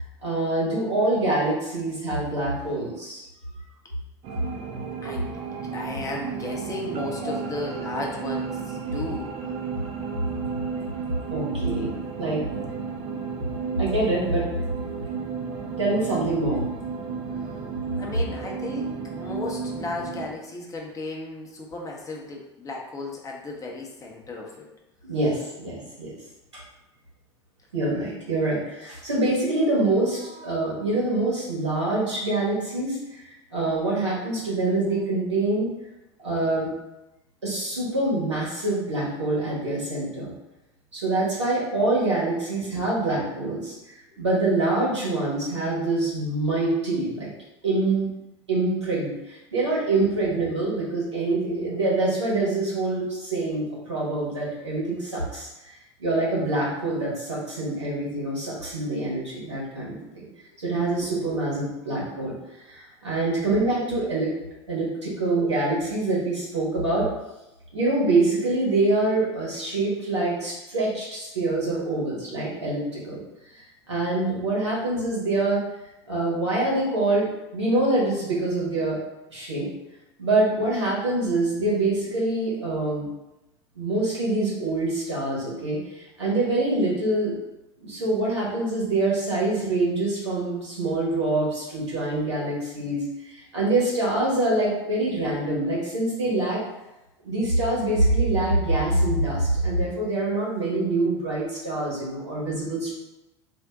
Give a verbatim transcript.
Uh, do all galaxies have black holes? I I am guessing most of the large ones do. Okay, like I get it, but tell me something more. I mean, I think most large galaxies contain supermassive gl- black holes at the very center of it. Yes, yes, yes. You're right. You're right. So basically, the most, uh, you know, the most large galaxies, uh, what happens to them is they contain um, a super massive black hole at their center. So that's why all galaxies have black holes, but the large ones have this mighty, like in impreg. They're not impregnable because anything. they're- That's why there's this whole saying, a proverb that everything sucks. You're like a black hole that sucks in everything or sucks in the energy, that kind of thing. So it has a supermassive black hole. And coming back to elli- elliptical galaxies that we spoke about, you know, basically they are uh, shaped like stretched spheres or ovals, like elliptical. And what happens is they are, uh, why are they called? We know that it's because of their shape, but what happens is they're basically um, mostly these old stars, okay, and they're very little. So what happens is their size ranges from small dwarfs to giant galaxies, and their stars are like very random. Like since they lack these stars basically lack gas and dust, and therefore there are not many new bright stars, you know, or visible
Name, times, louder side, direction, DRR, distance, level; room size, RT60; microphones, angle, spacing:
voice 1, 0.2-3.2 11.3-12.4 13.8-14.5 14.8-14.9 15.8-16.6 25.0-26.1 26.5-26.6 27.7-35.7 36.2-36.7 37.4-40.3 40.9-43.7 44.2-47.3 47.6-48.1 48.5-55.5 56.0-60.3 60.6-62.3 62.7-64.3 64.7-67.1 67.7-73.2 73.9-75.6 76.1-79.0 79.3-79.7 80.2-83.1 83.8-87.3 87.8-93.0 93.3-96.6 97.2-102.9, right 2 dB, 85° right, -6 dB, 1.1 m, -25 dB
sound 1, 4.2-20.3, right 5 dB, 40° right, 0.5 m, -33 dB
voice 2, 5.0-5.3 5.7-9.4 18.0-24.7 42.7-42.8 50.0-50.1 61.0-61.1 63.2-63.6 65.1-65.2, left 3 dB, 25° left, -1 dB, 0.6 m, -35 dB
2.5 x 2.1 x 3.5 m, 0.94 s
figure-of-eight pair, 75°, 15 cm